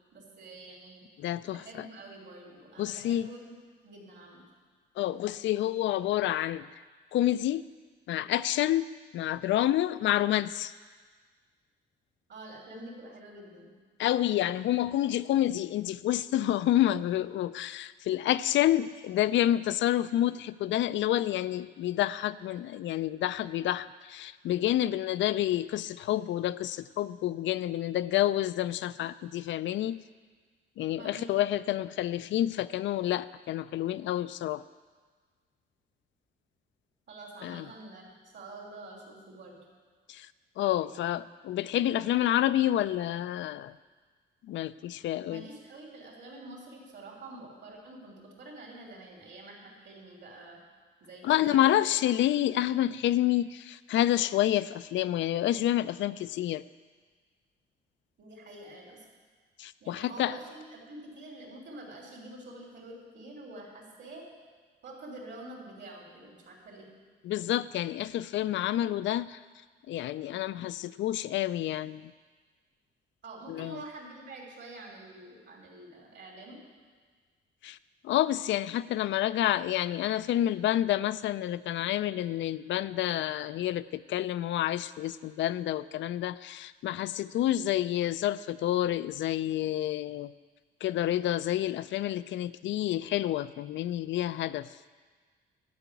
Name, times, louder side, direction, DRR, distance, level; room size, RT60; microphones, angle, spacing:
voice 1, 0.1-1.0 1.5-3.5 3.8-4.4 12.3-13.7 31.0-31.3 31.6-31.7 37.1-39.6 40.8-41.2 45.2-50.6 51.0-51.8 58.2-59.0 59.8-64.2 64.8-66.9 73.2-76.6, right 2 dB, 60° right, 0 dB, 3.2 m, -47 dB
voice 2, 1.2-1.9 2.8-3.3 5.0-6.8 7.1-7.7 8.1-10.7 14.0-30.0 30.8-34.6 37.4-37.7 40.1-40.3 40.6-43.8 44.4-45.5 51.2-56.6 59.6-60.4 67.2-69.4 69.9-72.1 73.5-73.8 77.6-77.8 78.0-90.3 90.8-94.7, left 13 dB, 70° left, 16 dB, 0.4 m, -29 dB
12.0 x 5.7 x 8.3 m, 1.5 s
cardioid pair, 90°, 20 cm